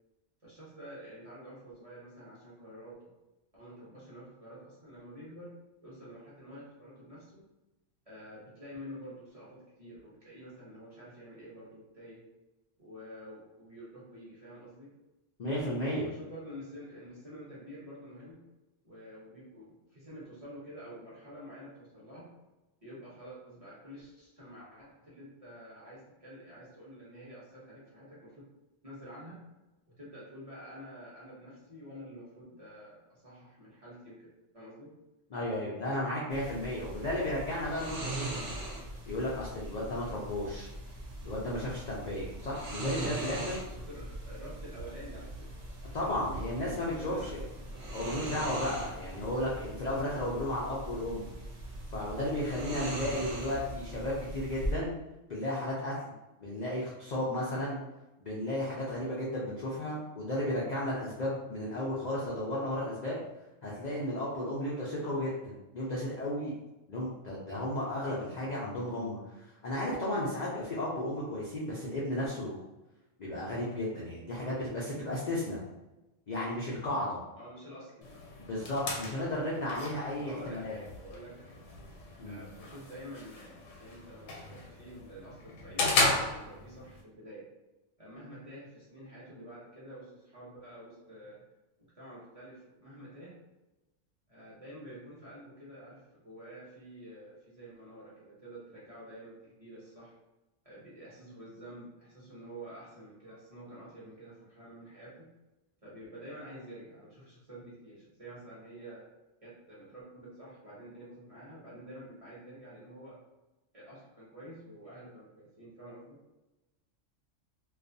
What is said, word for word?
فالشخص ده يعني أنت عنده عُسر صغير مثلًا عشان قراراته أو أنت مبقاش إن هو ياخد قرارات أصلًا، لمّا بيكبر ويوصل لمرحلة إن هو ياخد قراراته بنَفْسه، آآ بتلاقي منّه برضه سقطات كتير، وبتلاقيه مثلًا إن هو مش عارف يعمل إيه برضه تايه و وبيروح وييجي، فاهم قصدي؟ مِيّة في المِيّة. فباشوف برضه إن السِن إن السِن وأنت كبير برضه مهم، و وبيب وفي سِن بتوصل له كده أو مرحلة معيّنة بتوصل لها، بيبقى خلاص بقى كل الشماعات اللي أنت عايز تتكل عايز تقول إن هي أثّرت عليك في حياتك المفروض تنزّل عنها، وتبدأ تقول بقى أنا أنا بنَفْسي وأنا اللي المفروض أصحّح من حالتي وكده، فاهم قصدي؟ أيوه، أيوه. لأ أنا معاك مِيّة في المِيّة وده اللي بيرجّعنا بقى لنقطة إيه، يقول لك أصل الواد ده ما اتربّاش، الواد ده ما شافش تربية، صح؟ وده اللي بيعمل الآخر الرَد الأولاني على طول. طبعًا، هي الناس ما بتشوفش، هو ما لوش دعوة بقى، يعني هو لك في الأول وفي الآخر هو بيلوم على الأب والأم، فده اللي بيخلّينا نلاقي دلوقتي شباب كتير جدًا بنلاقي حالات قتل، بنلاقي اغتصاب مثلًا، بنلاقي حاجات غريبة جدًا بنشوفها، وده اللي بيرجّعنا لأسباب من الأول خالص لو دوّرنا ورا الأسباب، هتلاقي إن الأب والأم ليهم تأثير قوي جدًا، ليهم تأثير أوي، ليهم ده ده هم أغلب الحاجة عندهم هم. أنا عارف طبعًا إن ساعات بيبقى في أب وأم كويسين، بس الابن نَفْسه بيبقى غريب جدًا، يعني دي حاجات بت بس بتبقى استثنا، يعني مش القاعدة. آه، مش الأصل. بالضبط، مش هنقدر نبني عليها أي هاقول لك احتمالات. هاقول لك على حاجة، إمم. آآ باشوف دايمًا يعني أنت لو رجعت في الأصل الصحيح لازم تربيه صح في البداية، مهما تاه في سنين حياته اللي بعد كده وسط صحاب بقى وسط مجتمع مختلف، مهما تاه آآ دايمًا بيكون في قلبه كده عارف جواه في في زي منارة كده تقدر ترجّعه دايمًا تهديه للصح، آآ ب إحساسه بالذنب، إحساسه إن هو أحسن من كده، إحساسه إن هو كان أطيب من كده في مرحلة ما من حياته، فبيبقى دايمًا عايز يرجع. أنا باشوف الشخصيات دي كتير، شخصية مثلًا هي كانت متربية صح، بعدين الدنيا باظت معاها، بعدين دايمًا بيبقى عايز يرجع لإن هو أ أصله كان كويس وأهله كانوا كويسين، فاهم قصدي؟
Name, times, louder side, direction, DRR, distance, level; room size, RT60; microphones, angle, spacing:
voice 1, 0.4-3.0 3.5-5.5 5.8-7.4 8.1-12.2 12.8-14.9 16.0-18.4 18.8-22.3 22.8-28.5 28.8-29.4 30.0-34.9 43.0-45.5 46.6-47.3 61.4-61.6 77.4-78.2 78.6-78.7 80.2-81.7 82.2-87.5 88.0-91.4 91.8-93.4 94.3-100.1 100.6-105.3 105.8-109.0 109.4-113.2 113.7-116.2, equal, 35° right, -8 dB, 0.7 m, -48 dB
voice 2, 15.4-16.1 35.3-38.3 39.1-40.7 41.2-43.6 45.9-47.4 47.9-51.3 51.9-55.0 55.3-56.1 56.4-57.8 58.2-63.2 63.6-66.5 66.9-72.6 73.2-75.6 76.3-77.2 78.4-80.8 82.2-82.4, left 1 dB, 65° left, -6 dB, 0.4 m, -34 dB
sound 1, 36.3-54.7, right 1 dB, 65° right, 0.9 m, -41 dB
sound 2, 78.0-87.0, left 2 dB, 80° left, 1.0 m, -35 dB
2.3 x 2.3 x 2.5 m, 1.0 s
omnidirectional pair, 1.3 m